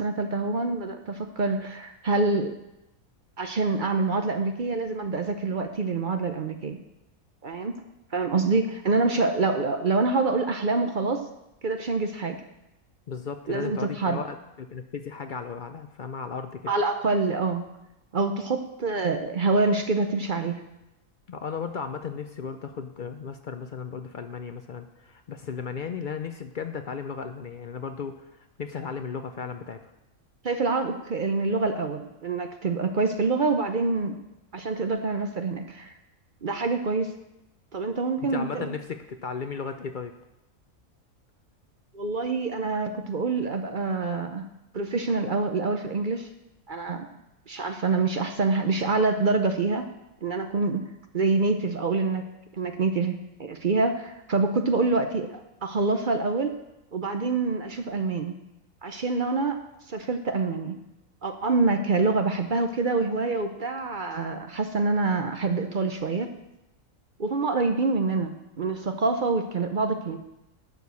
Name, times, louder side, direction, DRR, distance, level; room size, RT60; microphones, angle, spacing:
voice 1, 0.0-2.6 3.4-6.8 7.4-7.8 8.1-11.2 11.6-12.4 13.5-14.2 16.7-17.6 18.1-20.6 30.4-34.2 34.5-35.9 36.4-37.1 37.7-38.7 41.9-44.4 44.7-46.3 46.7-47.1 47.5-49.9 50.2-50.8 51.1-52.3 52.5-56.5 56.9-58.3 58.8-59.6 59.9-60.8 61.2-66.3 67.2-70.2, right 3 dB, 45° right, 6 dB, 0.7 m, -26 dB
voice 2, 13.1-16.7 21.3-29.9 38.2-40.1, left 6 dB, 60° left, 7 dB, 0.5 m, -35 dB
11.5 x 4.8 x 6.9 m, 0.93 s
omnidirectional pair, 1.5 m